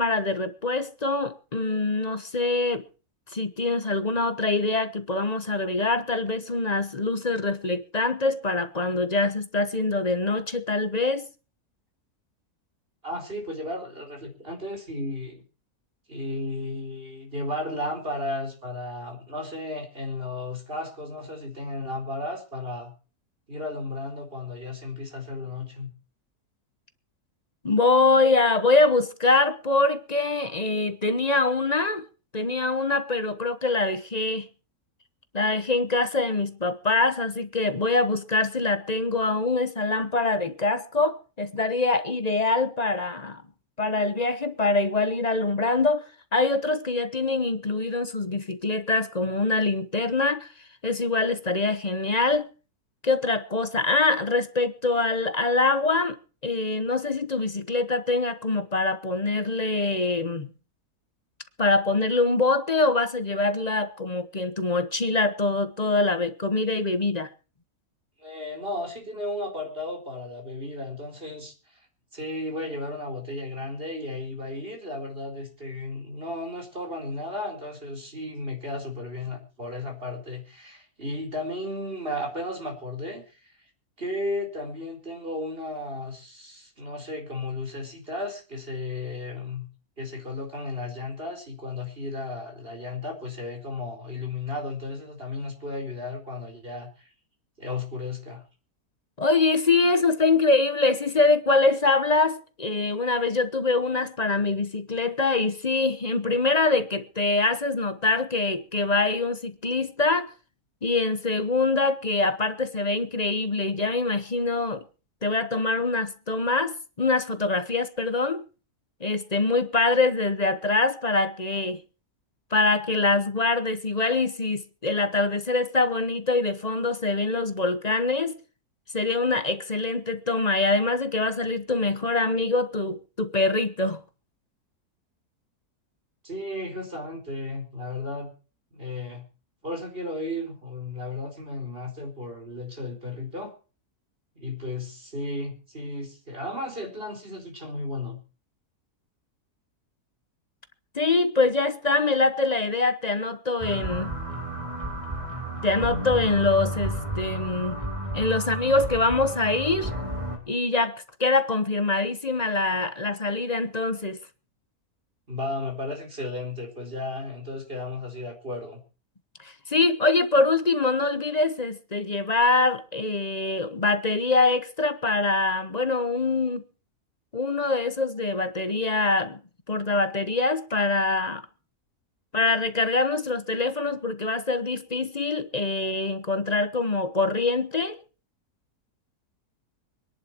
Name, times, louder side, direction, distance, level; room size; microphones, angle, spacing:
voice 1, 0.0-2.9 3.3-11.3 27.6-32.0 32.3-34.5 35.3-43.4 43.8-46.0 46.3-50.5 50.8-52.5 53.0-60.5 61.6-67.3 99.2-110.3 110.8-114.8 115.2-118.4 119.0-121.8 122.5-128.3 128.9-134.0 150.9-154.1 155.6-157.8 158.1-159.9 160.5-164.2 169.4-176.6 177.3-179.4 179.7-181.4 182.3-188.0, left 3 dB, 30° left, 1.0 m, -24 dB
voice 2, 13.0-15.4 16.1-22.9 23.5-25.9 68.2-71.8 72.1-83.5 84.0-89.7 90.0-97.1 97.6-98.4 136.2-138.3 138.7-139.3 139.6-143.5 144.4-148.2 165.3-168.8, left 2 dB, 35° right, 4.6 m, -34 dB
sound 1, 153.6-160.4, right 1 dB, 20° right, 4.1 m, -32 dB
24.0 x 11.0 x 4.5 m
omnidirectional pair, 1.6 m